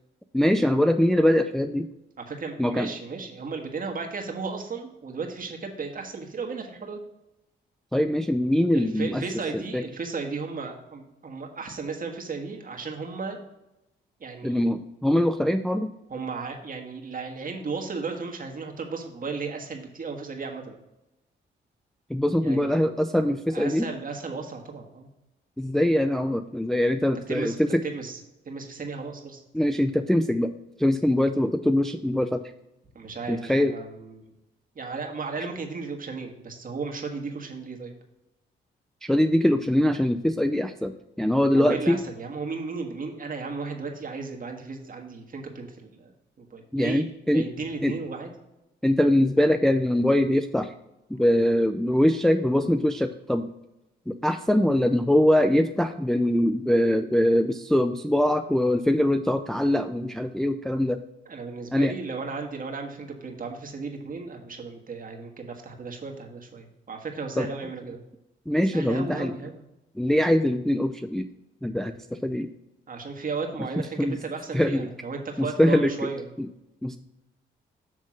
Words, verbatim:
ماشي، انا بقول لك مين اللي بدأ الحاجات دي. على فكره ما هو كان. ماشي ماشي، هم اللي بادئينها وبعد كده سابوها اصلا، ودلوقتي في شركات بقت احسن بكتير قوي منها في الحوار ده. طيب ماشي، مين الف... الفيس المؤسس اي دي للفكر؟ الفيس اي دي هم هم احسن ناس تعمل فيس اي دي عشان هم اللي يعني م... هم المخترعين الحوار ده. هم ع- يعني الع- العند واصل لدرجه انهم مش عايزين يحطوا لك بصمه موبايل، اللي هي اسهل بكتير قوي من الفيس اي دي عامه. البصمه في يعني الموبايل اسهل من الفيس اي دي؟ اسهل اسهل واسرع طبعا آه. ازاي يعني يا عمر؟ ازاي يعني انت انت بت... بتلمس انت بتمسك؟ بتلمس بتلمس في ثانيه خلاص خلص. ماشي، انت بتمسك بقى، مش تمسك الموبايل تبقى تحط وشك الموبايل فاتح. مش انت عارف متخيل؟ ما... يعني على ما على الاقل ممكن يديني الاوبشنين، بس هو مش راضي يديك اوبشن ليه طيب؟ مش راضي يديك الاوبشنين عشان الفيس اي دي احسن، يعني هو هو ايه اللي دلوقتي. احسن يا عم؟ هو مين مين مين انا يا عم؟ واحد دلوقتي عايز يبقى عندي فيز، عندي فينجر برينت في الموبايل ليه؟ يعني ما انت يديني الاثنين انت, وعادي. انت بالنسبه لك يعني إن الموبايل يفتح ب... بوشك، ببصمه وشك، طب احسن ولا ان هو يفتح بال... ب... ب... بالص- بصباعك والفينجر بريد تقعد تعلق ومش عارف ايه والكلام ده؟ انا بالنسبه لي انا لو انا عندي لو انا عامل فينجر برينت وعامل فيس دي الاثنين، انا مش هبقى متضايق عادي، ممكن افتح ده شويه وبتاع ده شويه، وعلى فكره هو سهل طب قوي يعملوا كده. ماشي، سهل طب انت قوي قوي عايز- فاهم. ليه عايز الاثنين اوبشن يعني؟ انت هتستفاد ايه؟ عشان في اوقات معينه الفينجر برينت هيبقى احسن فيها، مستهلك لو انت في وقت ضلمه مستهلك شويه.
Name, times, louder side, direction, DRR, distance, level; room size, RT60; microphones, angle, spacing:
voice 1, 0.3-1.9 2.6-2.9 7.9-9.2 9.7-9.8 14.4-15.9 22.1-23.9 25.6-27.8 29.5-30.5 30.8-32.4 33.3-33.7 39.0-42.0 46.7-47.5 47.8-47.9 48.8-50.7 51.1-53.5 54.1-61.0 61.7-61.9 67.4-67.5 68.5-69.3 70.0-71.3 71.6-72.5 74.0-74.2 74.5-74.9 75.4-75.9 76.4-76.5 76.8-77.0, left 1 dB, ahead, 8 dB, 0.4 m, -23 dB
voice 2, 2.2-7.0 8.7-13.4 14.2-14.6 16.1-20.8 22.4-22.7 23.5-25.1 27.3-27.6 27.8-28.2 28.4-29.4 32.9-34.3 34.7-37.9 41.5-46.1 46.4-48.3 61.2-68.0 68.7-69.6 72.9-76.2, right 4 dB, 45° right, 2 dB, 1.6 m, -35 dB
7.5 x 3.6 x 6.1 m, 0.93 s
supercardioid pair, 65°, 20 cm